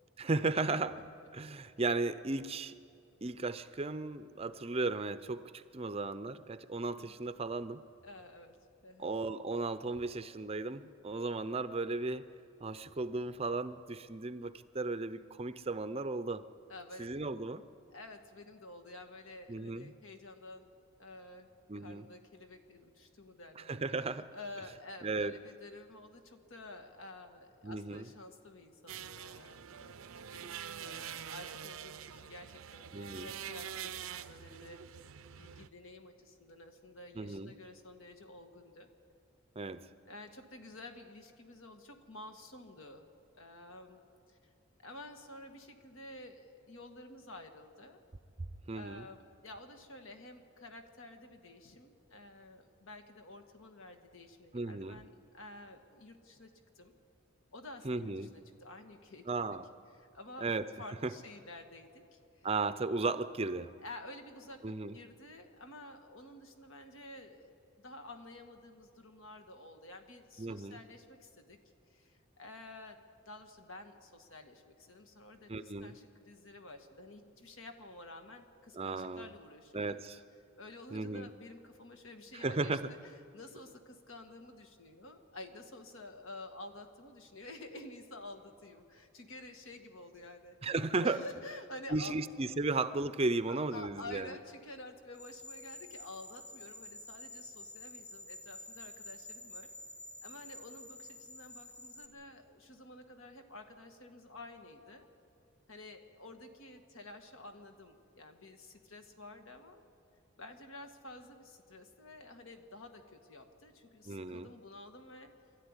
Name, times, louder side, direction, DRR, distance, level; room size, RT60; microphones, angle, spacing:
voice 1, 0.2-0.9 1.3-2.7 3.2-7.8 9.0-12.3 12.6-16.4 17.0-17.6 19.5-19.9 21.7-22.1 23.6-24.3 25.0-25.3 27.6-28.0 32.9-33.3 37.2-37.5 39.6-39.9 48.7-49.0 54.5-55.0 57.8-58.3 59.3-59.7 60.4-60.7 61.0-61.1 62.4-63.7 64.6-65.0 70.4-70.8 75.5-76.0 78.7-79.3 79.7-80.2 80.9-81.3 82.3-82.9 90.6-91.2 91.9-94.3 114.1-114.5, right 3 dB, 30° right, 13 dB, 0.5 m, -35 dB
voice 2, 8.0-8.6 8.8-9.1 16.7-17.1 17.9-20.7 21.0-21.5 21.7-23.8 24.3-30.1 30.3-34.8 35.3-38.9 40.1-43.1 43.3-44.0 44.3-44.4 44.8-48.0 48.7-56.9 57.5-59.3 60.0-60.5 60.8-62.2 63.8-71.6 71.9-80.0 80.6-90.6 91.0-92.2 93.5-99.7 100.2-105.1 105.7-109.8 110.4-115.3, left 2 dB, 75° left, 5 dB, 1.7 m, -51 dB
sound 1, 28.9-35.7, right 9 dB, 85° right, 0.6 m, -45 dB
sound 2, 95.1-102.1, left 2 dB, 20° left, 1.5 m, -50 dB
23.5 x 13.0 x 9.7 m, 2.5 s
head